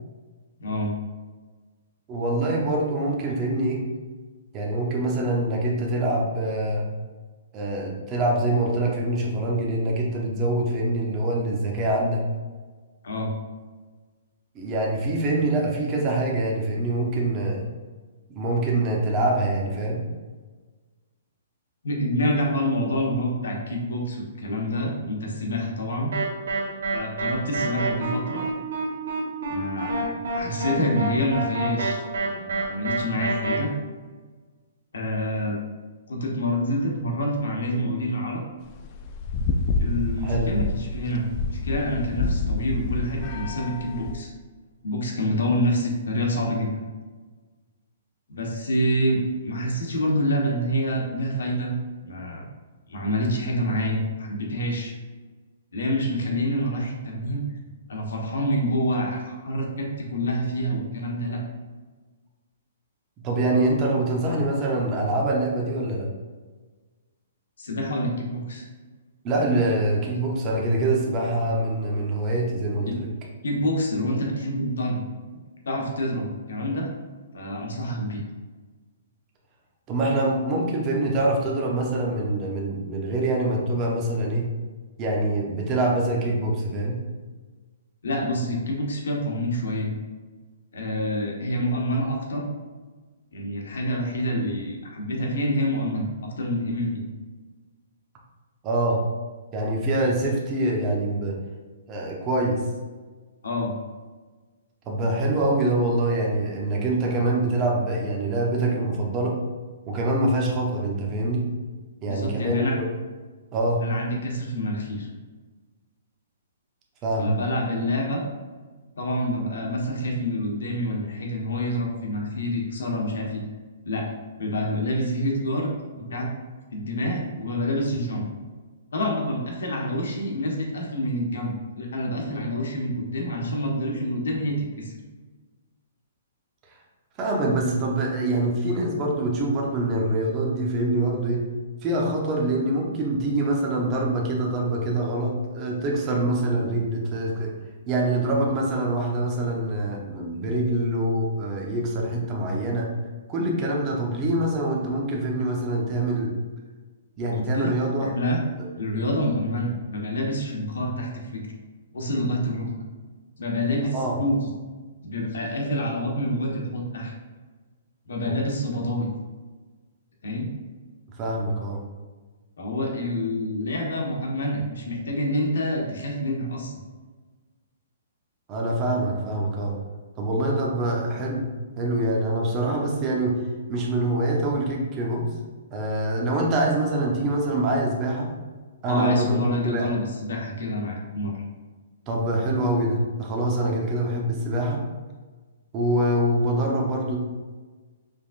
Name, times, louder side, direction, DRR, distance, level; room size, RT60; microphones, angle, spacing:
voice 1, 0.6-0.9 13.0-13.3 21.8-26.1 26.9-28.4 29.5-33.7 34.9-35.6 36.1-38.4 39.8-41.2 41.5-44.3 44.8-46.8 48.3-51.7 52.0-52.4 52.9-54.9 55.7-57.4 57.9-61.4 67.6-68.6 72.9-73.0 73.4-75.0 75.3-75.4 75.6-76.9 77.3-78.2 88.0-89.9 90.7-92.5 93.3-96.1 96.4-97.1 103.4-103.7 112.1-112.7 113.8-115.1 117.2-118.2 119.0-123.4 123.8-124.1 124.4-126.3 126.7-128.3 128.9-134.9 157.3-157.7 158.0-158.4 158.8-161.4 161.9-162.8 163.4-164.5 165.0-167.1 168.1-169.1 170.2-170.5 172.6-176.7 188.9-191.3, equal, 85° left, 0 dB, 1.1 m, -27 dB
voice 2, 2.1-3.8 4.5-6.9 7.5-12.2 14.5-17.6 18.3-20.0 40.2-40.5 63.2-66.1 69.2-73.1 79.9-84.5 85.0-87.0 98.6-99.0 99.5-101.4 101.9-102.6 104.9-109.4 109.9-111.5 112.0-112.8 113.5-113.8 117.0-117.3 137.2-141.4 141.8-147.5 147.9-152.9 153.3-156.3 157.2-158.1 163.9-164.2 171.2-171.8 178.5-179.8 180.2-181.5 181.8-183.4 183.7-185.3 185.7-188.3 188.8-189.9 192.1-194.8 195.7-197.2, right 1 dB, 20° right, -1 dB, 0.7 m, -24 dB
sound 1, 26.1-33.6, right 2 dB, 75° right, 1.4 m, -28 dB
sound 2, 38.7-44.2, left 3 dB, 30° left, 0.3 m, -28 dB
5.1 x 3.6 x 2.4 m, 1.4 s
hypercardioid pair, 165°, 0 cm